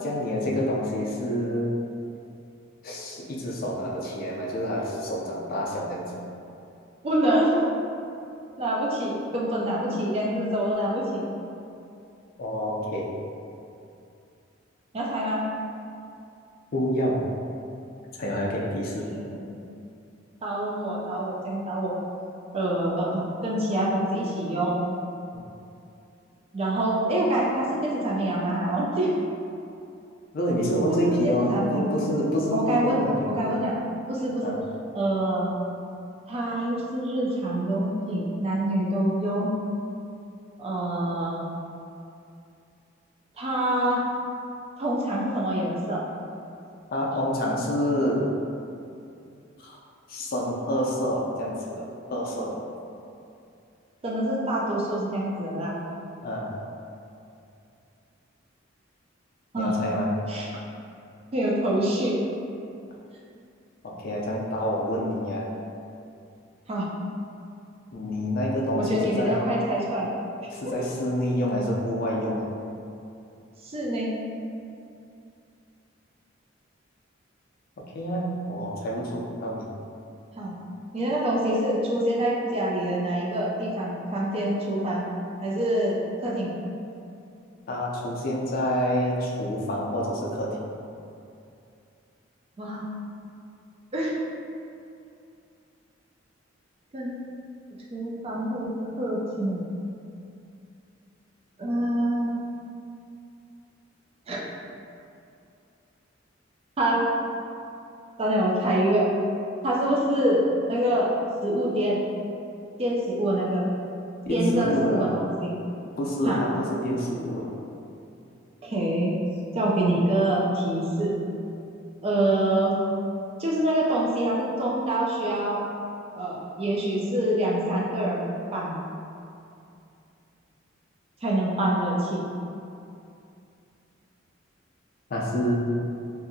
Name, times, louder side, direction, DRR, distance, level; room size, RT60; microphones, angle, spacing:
voice 1, 0.0-1.8 2.8-6.2 12.4-13.1 16.7-17.2 18.2-19.1 30.3-33.4 34.4-34.6 46.9-48.3 49.6-49.8 50.1-52.6 56.2-56.5 59.6-60.2 63.8-65.5 67.9-69.5 70.5-72.5 77.9-79.7 87.7-90.6 114.3-115.1 116.0-117.6 135.1-135.5, equal, 50° left, -3 dB, 0.4 m, -27 dB
voice 2, 7.0-7.5 8.6-11.2 14.9-15.5 19.1-19.4 20.4-21.9 22.5-24.8 26.5-29.2 30.9-32.2 32.5-33.8 34.1-34.6 34.9-35.5 36.3-39.5 40.6-41.4 43.4-44.0 44.8-46.0 54.0-55.8 59.5-59.8 60.3-60.5 61.3-62.2 66.7-66.9 68.8-70.1 70.6-70.8 73.6-74.2 80.4-80.6 80.9-85.1 85.4-86.0 86.2-86.5 92.6-92.9 93.9-94.1 96.9-97.2 97.9-99.6 101.6-102.3 104.3-104.4 106.8-107.0 108.2-109.1 109.6-110.4 110.7-111.1 111.4-112.0 112.8-113.7 114.3-115.5 116.2-116.4 118.6-119.1 119.5-121.1 122.0-122.8 123.4-125.6 126.1-128.8 131.2-132.2, right 1 dB, 30° right, -4 dB, 0.4 m, -26 dB
2.6 x 2.4 x 2.6 m, 2.6 s
head